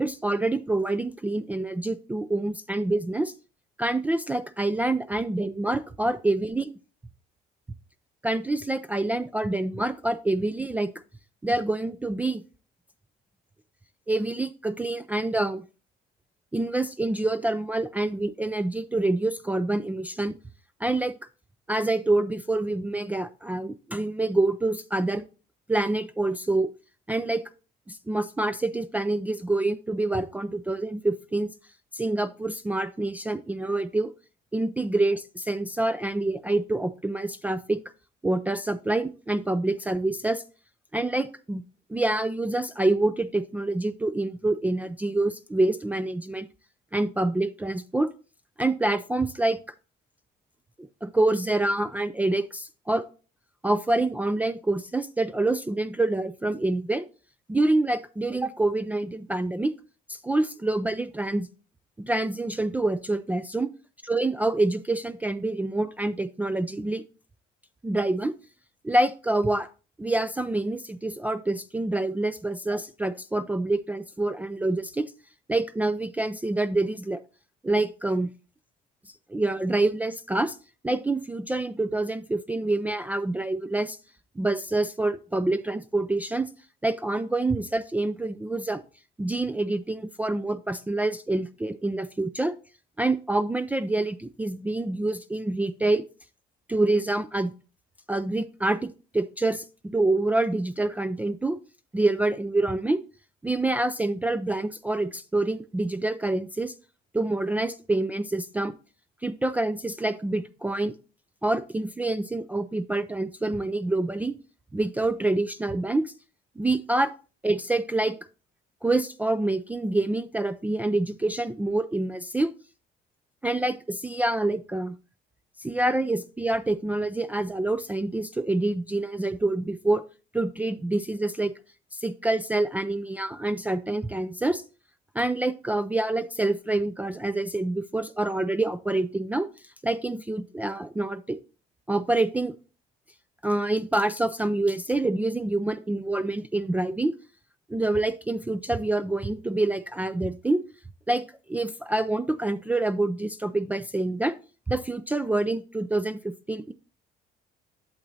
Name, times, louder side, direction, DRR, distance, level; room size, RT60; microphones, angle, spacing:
voice 1, 0.0-3.3 3.8-6.7 8.2-10.9 11.4-12.4 14.1-15.6 16.5-20.4 20.8-21.1 21.7-25.2 25.7-26.7 27.1-27.4 27.9-31.5 31.9-34.1 34.5-37.8 38.2-40.4 40.9-41.6 41.9-46.5 46.9-48.1 48.6-49.6 51.0-53.0 53.6-57.1 57.5-59.7 60.1-61.5 62.0-63.7 64.0-67.0 67.8-68.3 68.8-69.7 70.0-75.1 75.5-77.2 77.6-78.3 79.3-80.6 80.8-84.0 84.4-86.5 86.8-88.8 89.2-92.5 93.0-96.0 96.7-97.5 98.1-101.6 101.9-103.0 103.4-106.7 107.1-108.8 109.2-110.9 111.4-114.3 114.7-116.1 116.6-117.1 117.4-118.2 118.8-122.5 123.4-125.0 125.6-130.0 130.3-131.5 131.9-134.6 135.1-139.5 139.8-141.4 141.9-142.5 143.4-147.1 147.7-150.6 151.1-154.4 154.7-156.7, right 2 dB, 10° right, 12 dB, 0.3 m, -26 dB
8.5 x 7.3 x 2.7 m, 0.35 s
cardioid pair, 110°, 17 cm